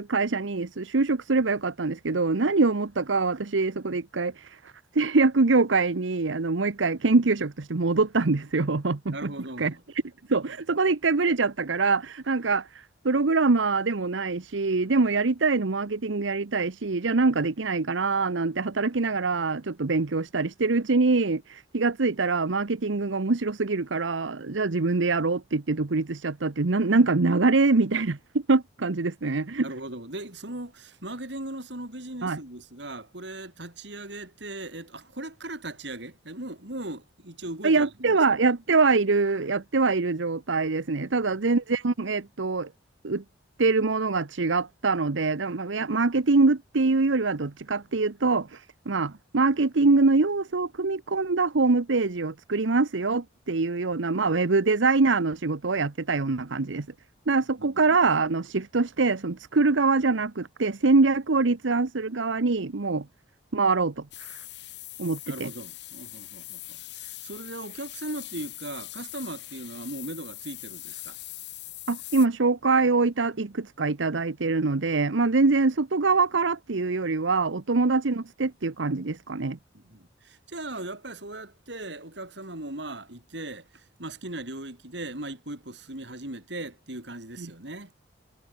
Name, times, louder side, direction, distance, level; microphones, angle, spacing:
voice 1, 0.0-9.3 9.6-9.7 10.3-29.7 32.2-32.4 37.6-42.7 43.0-43.2 43.6-56.9 57.3-63.1 63.5-64.4 65.0-65.5 71.9-79.6 87.4-87.5, right 3 dB, 80° right, 0.9 m, -24 dB
voice 2, 9.1-9.8 29.6-38.2 41.0-41.3 57.4-57.9 65.3-71.2 79.7-87.9, right 1 dB, 65° right, 4.7 m, -38 dB
sound 1, 64.1-72.3, left 16 dB, 60° left, 4.0 m, -42 dB
head